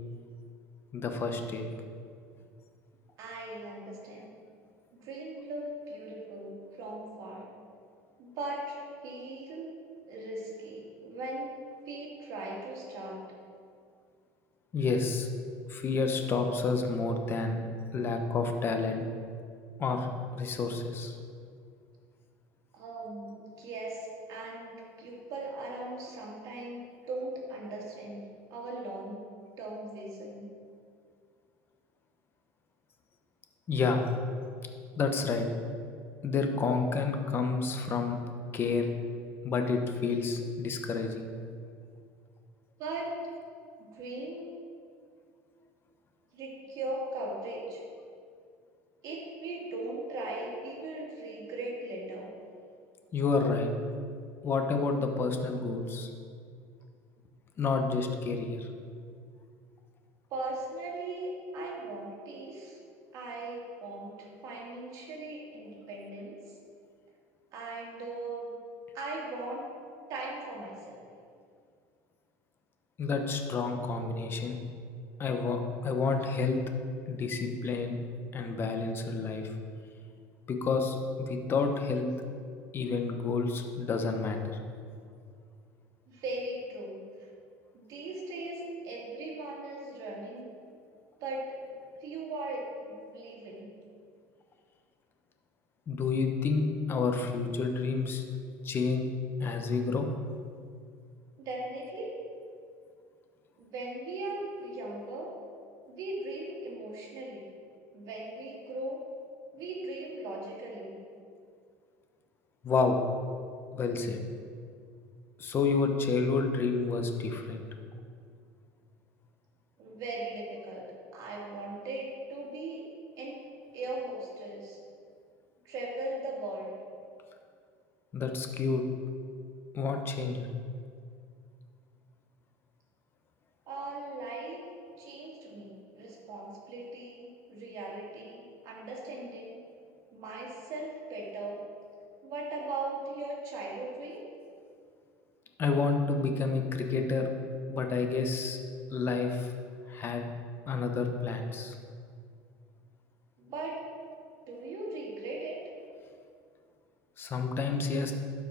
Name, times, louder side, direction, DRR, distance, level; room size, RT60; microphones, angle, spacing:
voice 1, 0.9-1.6 14.7-15.3 15.7-17.6 17.9-19.0 19.8-20.1 20.3-21.2 33.7-34.0 35.0-35.5 36.2-38.2 38.5-38.9 39.4-41.3 53.1-53.7 54.4-56.1 57.6-58.7 73.0-74.6 75.2-76.6 77.1-78.0 78.3-79.5 80.5-82.1 82.7-84.6 95.9-98.2 98.6-99.1 99.4-100.1 112.6-113.0 113.7-114.2 115.4-117.6 128.1-128.8 129.7-130.5 145.6-147.3 147.7-148.6 148.9-149.5 149.9-150.2 150.7-151.7 157.2-158.1, left 4 dB, 30° left, 5 dB, 0.9 m, -29 dB
voice 2, 3.2-4.4 4.9-7.5 8.2-9.7 10.1-11.6 11.9-13.2 22.7-29.2 29.6-30.5 42.8-43.1 43.8-44.5 46.3-47.8 49.0-52.3 60.3-62.8 63.1-66.6 67.5-68.6 68.9-69.7 70.1-71.0 86.1-87.0 87.7-90.5 91.2-91.5 92.0-93.7 101.4-102.1 103.6-105.3 105.9-107.5 107.9-109.0 109.5-111.0 119.8-120.9 121.1-122.9 123.2-123.4 123.7-124.8 125.6-126.8 133.7-134.6 135.0-139.6 140.1-141.6 142.2-144.2 153.4-153.8 154.5-155.6, right 2 dB, 55° right, -3 dB, 2.5 m, -39 dB
12.0 x 4.9 x 4.7 m, 2.3 s
cardioid pair, 130°, 7 cm